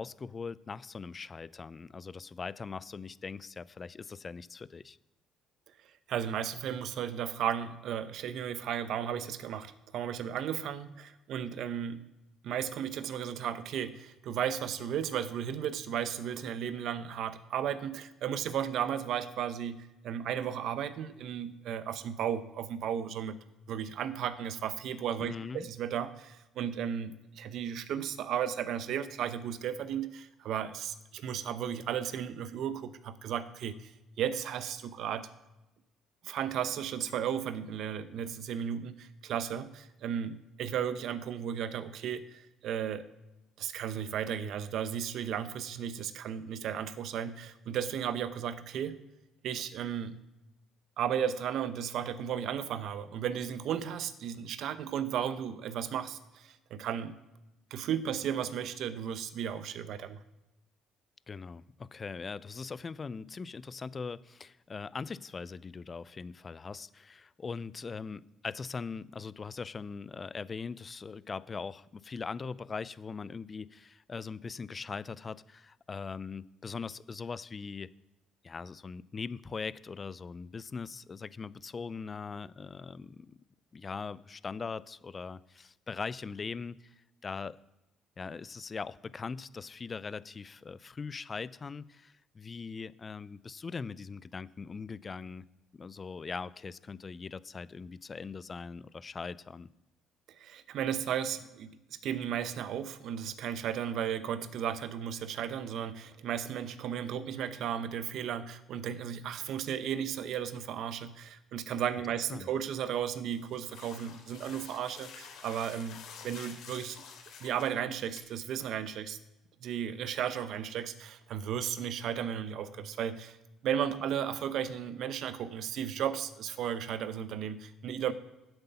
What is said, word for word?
rausgeholt nach so 'nem Scheitern? Also, dass du weitermachst und nicht denkst: „Ja, vielleicht ist das ja nichts für dich?“ Ja, also in den meisten Fällen musst du halt hinterfragen äh, stelle ich mir immer die Frage: „Warum habe ich's jetzt gemacht? Warum habe ich damit angefangen?“ Und, ähm, meist komme ich dann zum Resultat: Okay, du weißt, was du willst, du weißt, wo du hin willst, du weißt, du willst dein Leben lang hart arbeiten. Äh, musst dir vorstellen, damals war ich quasi, ähm, eine Woche arbeiten in äh, auf so 'm Bau auf'm Bau, so mit wirklich anpacken. Es war Februar, es war richtig Mhm. schlechtes Wetter und, ähm, ich hatte die schlimmste Arbeitszeit meines Lebens. Klar, ich habe gutes Geld verdient, aber es ich muss habe wirklich alle zehn Minuten auf die Uhr geguckt und habe gesagt: „Okay, jetzt hast du grad fantastische zwei Euro verdient in der in den letzten zehn Minuten, klasse.“ Ähm, ich war wirklich an 'nem Punkt, wo ich gesagt habe: „Okay, äh, das kann so nicht weitergehen.“ Also, da siehst du dich langfristig nicht, das kann nicht dein Anspruch sein. Und deswegen habe ich auch gesagt: „Okay, ich, ähm, arbeite jetzt dran“ und das war auch der Grund, warum ich angefangen habe. Und wenn du diesen Grund hast, diesen starken Grund, warum du etwas machst, dann kann gefühlt passieren, was möchte, du wirst wieder aufstehen und weitermachen. Genau. Okay, ja, das ist auf jeden Fall 'n ziemlich interessante, äh, Ansichtsweise, die du da auf jeden Fall hast. Und, ähm, als es dann also, du hast ja schon, äh, erwähnt, es, äh, gab ja auch viele andere Bereiche, wo man irgendwie, äh, so 'n bisschen gescheitert hat. Ähm, besonders so was wie, ja, so so 'n Nebenprojekt oder so 'n Business, sage ich mal, bezogener, ähm, ja, Standard oder Bereich im Leben. Da, ja, ist es ja auch bekannt, dass viele relativ, äh, früh scheitern. Wie, ähm, bist du denn mit diesem Gedanken umgegangen? Also, ja, okay, es könnte jederzeit irgendwie zu Ende sein oder scheitern. Am Ende des Tages, es geben die meisten ja auf und es ist kein Scheitern, weil Gott gesagt hat: „Du musst jetzt scheitern“, sondern die meisten Menschen kommen mit dem Druck nicht mehr klar, mit den Fehlern und denken sich: „Ach, funktioniert eh nicht, ist doch eh alles nur Verarsche.“ Und ich kann sagen, die meisten Interessant. Coaches da draußen, die Kurse verkaufen, sind auch nur Verarsche. Aber, ähm, wenn du wirklich die Arbeit reinsteckst, das Wissen reinsteckst, die Recherche auch reinsteckst, dann wirst du nicht scheitern, wenn du nicht aufgibst. Weil, wenn wir uns alle erfolgreichen Menschen angucken Steve Jobs ist vorher gescheitert als Unternehmen, 'n Elon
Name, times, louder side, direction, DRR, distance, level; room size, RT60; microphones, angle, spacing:
voice 1, 0.0-5.0 25.2-25.7 61.3-77.9 78.4-83.4 83.7-87.6 88.2-95.5 95.7-99.7 112.3-112.5, left 5 dB, 35° left, 19 dB, 0.5 m, -41 dB
voice 2, 6.1-12.0 12.4-23.4 23.7-33.9 34.2-35.3 36.2-43.0 43.6-49.0 49.4-50.2 51.0-57.2 57.7-60.2 100.4-117.0 117.4-119.2 119.6-123.4 123.6-128.1, right 9 dB, 70° right, 13 dB, 0.8 m, -34 dB
sound 1, 113.3-117.7 118.1-118.2, left 7 dB, 75° left, 2.8 m, -49 dB
11.5 x 8.0 x 5.7 m, 0.98 s
supercardioid pair, 65°, 0 cm